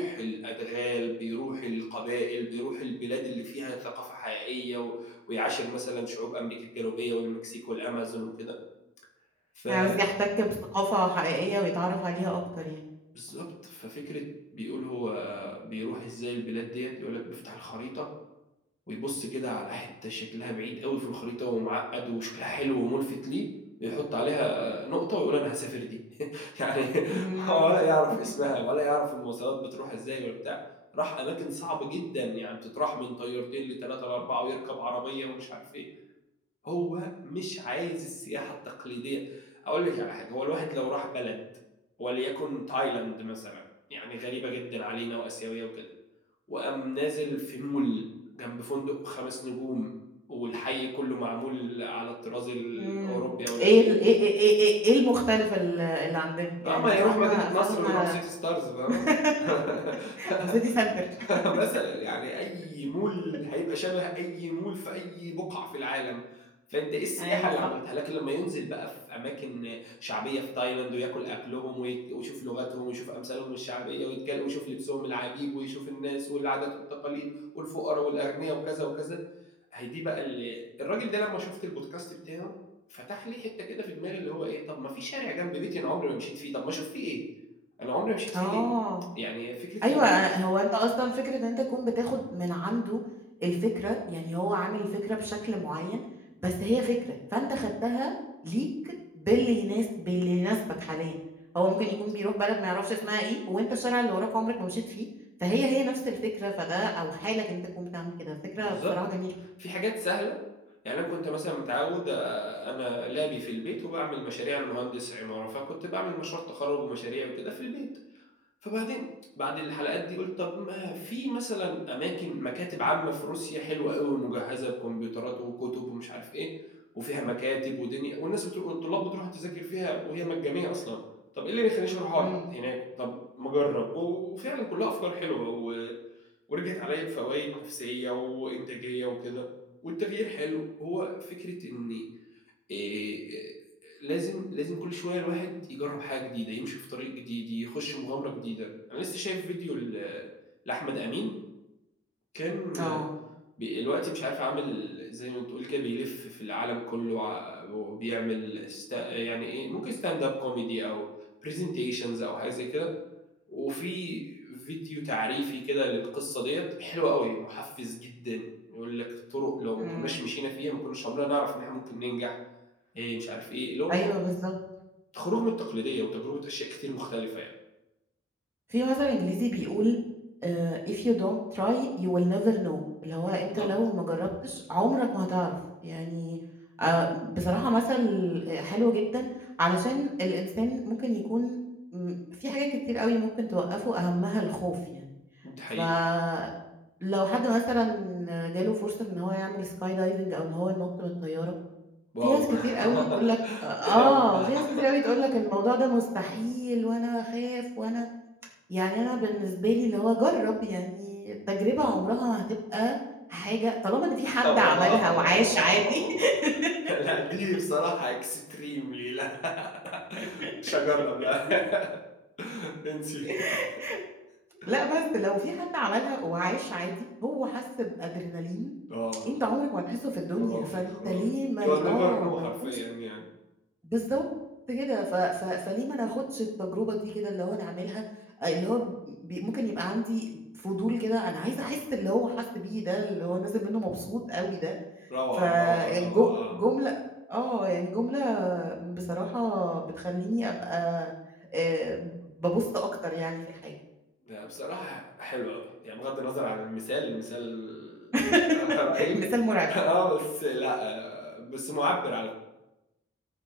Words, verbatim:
الأدغال، بيروح القبائل، بيروح البلاد اللي فيها ثقافة حقيقية و ويعاشر مثلًا شعوب أمريكا الجنوبية والمكسيك والأمازون وكده. ف عاوز يحتك بثقافة حقيقية ويتعرّف عليها أكتر يعني. بالضبط، ففكرة بيقول هو بيروح إزاي البلاد ديّة، يقول لك بيفتح الخريطة ويبُص كده على حتّة شكلها بعيد أوي في الخريطة ومعقّد وشكلها حلو ومُلفت ليه، ويحط عليها نقطة ويقول أنا هاسافر دي. يعني هو ولا إمم. يعرف اسمها ولا يعرف المواصلات بتروح إزاي ولا بتاع، راح أماكن صعبة جدًا، يعني بتتراح من طيارتين لتلاتة لأربعة ويركب عربية ومش عارف إيه. هو مش عايز السياحة التقليدية. أقول لِك على حاجة، هو الواحد لو راح بلد وليكن تايلاند مثلًا، يعني غريبة جدًا علينا وآسيوية وكده، وقام نازل في mall جنب فندق خمس نجوم والحي كُلّه معمول على الطراز إمم. الأوروبي أو إيه ال الأمريكي. إيه إيه إيه إيه إيه المختلف ال اللي عندنا؟ آه، يعني ما يروح مدينة قفلنا نصر ويروح قفلنا city stars فاهمة؟ أو city center. مثلًا يعني أي mall هيبقى شبه أي mall في أي بُقعة في العالم، فأنت إيه السياحة أيوه اللي صح. عملتها؟ لكن لمّا ينزل بقى في أماكن شعبية في تايلاند وياكل أكلهم ويت ويشوف لغتهم ويشوف أمثالهم الشعبية ويتكل ويشوف لبسهم العجيب ويشوف الناس والعادات والتقاليد والفقرا والأغنيا وكذا، وكذا، أهي دي بقى ال الراجل ده لمّا شُفت البودكاست بتاعه فتح لي حتّة كده في دماغي اللي هو إيه، طب ما في شارع جنب بيتي أنا عمري ما مشيت فيه، طب ما أشوف فيه إيه؟ أنا عمري ما مشيت فيه ليه؟ آه. يعني فكرة إن أيوه، أنا أ هو أنت أصلًا فكرة إن أنت تكون بتاخد من عنده الفكرة، يعني هو عامل الفكرة بشكل معيّن، بس هي فكرة، فأنت خدتها ليك باللي يناس باللي يناسبك حاليًا. هو ممكن يكون بالضبط. بيروح بلد ما يعرفش اسمها إيه، وأنت الشارع اللي وراك عمرك ما مشيت فيه، فهي، هي نفس الفكرة، فده أوحى لك إن أنت تكون بتعمل كده، فكرة بالضبط. بصراحة جميلة. في حاجات سهلة، يعني أنا كنت مثلًا متعوّد آآ أنا لابي في البيت وباعمل مشاريع، أنا مهندس عمارة، فكنت باعمل مشروع تخرُّج ومشاريع وكده في البيت. فبعدين بعد الحلقات دي قُلت طب ما في مثلًا أماكن مكاتب عامة في روسيا حلوة أوي ومجهّزة بكمبيوترات وكُتب ومش عارف إيه، وفيها مكاتب ودنيا والناس بترو والطلاب بتروح تذاكر فيها وهي مجانية أصلًا. طب إيه اللي ما يخلّينيش أروح أقعد إمم. هناك؟ طب ما أجرّب، و وفعلًا كلّها أفكار حلوة و ورجعت عليّا بفوايد نفسية وإنتاجية وكده، والتغيير حلو. هو فكرة إني آآ لازم لازم كل شوية الواحد يجرّب حاجة جديدة، يمشي في طريق جديد، يخش مغامرة جديدة. أنا لسه شايف فيديو ل لأحمد أمين كان آه. ب دلوقتي مش عارف عامل زي ما تقول كده بيلف في العالم كله ع وبيعمل است يعني إيه ممكن stand up comedy أو presentations أو حاجة زي كده، وفي فيديو تعريفي كده للقصة ديّة حلو أوي، محفّز جدًا. يقول لك طرق لو ما كناش إمم. مشينا فيها ما كناش عمرنا نعرف إن إحنا ممكن ننجح، آآ مش عارف إيه، اللي هو أيوه بالضبط. خروج من التقليدية وتجربة أشياء كتير مختلفة يعني. في مثل إنجليزي بيقول آآ if you don't try you will never know، اللي هو أنت لو بالضبط. ما جرّبتش عمرك ما هتعرف. يعني آآ بصراحة مثل آآ حلو جدًا، علشان الإنسان ممكن يكون م في حاجات كتير أوي ممكن توقّفه أهمها الخوف يعني. ده حقيقي. فلو حد مثلًا جاله فرصة إن هو يعمل sky diving أو إن هو ينُط من الطيارة، في ناس واو! كتير أوي تقول لك إيه يا عم آه، ده؟ في ناس كتير أوي تقول لك الموضوع ده مستحيل وأنا باخاف وأنا يعني أنا بالنسبة لي اللي هو جرّب، يعني التجربة عمرها ما هتبقى حاجة طالما إن في حد طب عملها وعاش عادي. لأ دي بصراحة extremely لأ مش هاجرّب لأ انسي. لأ، بس لو في حد عملها وعاش عادي، هو حَس بأدرينالين آه، أنت عمرك ما هتحسّه في الدنيا، خرافي، فأنت خرافي. ليه ما ي you'll never آه، know ما نكونش حرفيًا يعني. بالضبط كده. ف ف فليه ما ناخدش التجربة دي كده اللي هو نعملها، آآ اللي هو ب ب ممكن يبقى عندي فضول كده، أنا عايزة أحس اللي هو حَس بيه ده، اللي هو نازل منه مبسوط أوي ده. روعة، روعة، فالج روعة آه. جملة آه، يعني جملة بصراحة بتخلّيني أبقى آآ بابُص أكتر يعني في الحاجة. لأ بصراحة حلو أوي، يعني بغض النظر عن المثال، المثال رهيب. مثال مرعب. آه، بس لأ، بس مُعبّر على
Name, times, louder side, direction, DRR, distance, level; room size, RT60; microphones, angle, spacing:
voice 1, 0.0-8.6 9.6-10.0 13.1-14.3 14.5-18.1 18.9-23.5 23.8-30.6 30.9-35.8 36.6-41.5 42.0-43.6 43.9-45.9 46.5-48.0 48.3-49.9 50.3-53.9 56.6-59.0 59.4-60.5 61.3-76.7 77.0-77.3 77.5-79.2 79.7-82.5 82.9-87.2 87.8-88.6 89.2-90.1 108.6-109.0 109.6-110.4 110.8-117.9 118.6-119.1 119.4-126.5 126.9-131.0 131.4-135.9 136.5-139.5 139.8-142.0 142.7-143.5 143.8-150.3 150.7-151.4 152.3-153.1 153.6-161.1 161.4-162.9 163.5-168.5 168.7-172.4 172.9-174.1 175.1-177.5 183.5-183.7 195.4-195.8 202.1-205.2 214.2-216.3 216.9-221.9 222.4-223.3 224.6-224.7 228.9-229.4 230.4-231.2 231.6-233.2 245.1-246.5 254.3-258.1 258.5-259.1 259.7-262.3, equal, 40° left, 0 dB, 2.2 m, -32 dB
voice 2, 9.7-10.1 10.4-12.8 27.1-27.7 52.7-53.2 53.6-58.1 58.9-59.3 60.2-60.9 67.2-67.5 88.3-89.0 89.8-93.0 93.4-96.0 96.4-98.1 98.4-101.2 101.5-105.1 105.4-109.3 132.2-132.4 152.7-153.1 169.8-170.2 173.9-174.5 178.7-180.0 180.4-185.5 185.8-186.4 186.8-189.3 189.6-191.6 191.9-192.2 192.4-195.1 195.7-196.5 197.0-201.5 202.2-203.4 203.6-208.1 208.7-213.0 213.3-216.7 220.2-220.7 221.5-221.6 223.2-224.0 224.6-228.7 229.3-232.7 233.8-234.2 234.7-238.0 238.4-244.7 245.4-247.0 247.3-251.1 251.5-252.1 252.4-253.7 258.1-258.6 259.0-259.7, equal, 15° right, -2 dB, 2.7 m, -28 dB
17.5 x 8.7 x 4.1 m, 0.92 s
head